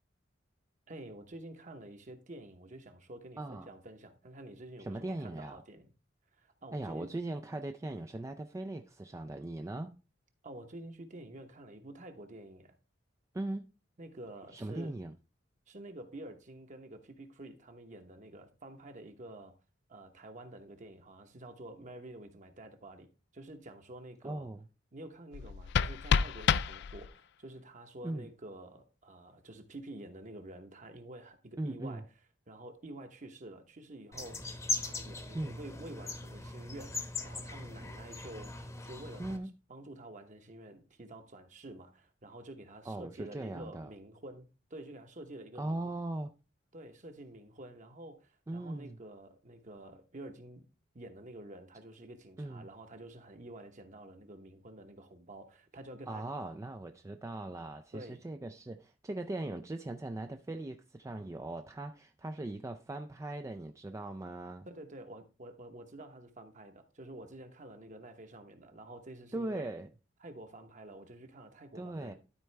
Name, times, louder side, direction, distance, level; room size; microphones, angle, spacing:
voice 1, 0.9-5.9 6.3-7.1 10.4-12.7 14.0-15.0 15.7-19.6 19.9-24.5 24.9-32.0 32.5-39.4 39.7-45.9 46.7-50.6 50.9-56.3 57.9-58.2 64.7-69.7 70.2-72.1, right 1 dB, 40° right, 1.1 m, -49 dB
voice 2, 3.4-3.7 4.8-5.6 6.7-9.9 13.3-13.7 14.5-15.1 24.2-24.6 28.0-28.3 31.6-32.0 35.3-35.6 39.2-39.5 42.9-43.9 45.6-46.3 48.5-49.0 52.4-52.7 56.1-64.7 69.3-69.9 71.7-72.1, right 2 dB, 15° right, 0.4 m, -39 dB
sound 1, 25.3-27.3, left 7 dB, 65° left, 0.3 m, -30 dB
sound 2, 34.1-39.4, left 2 dB, 15° left, 0.9 m, -39 dB
12.5 x 4.4 x 3.3 m
head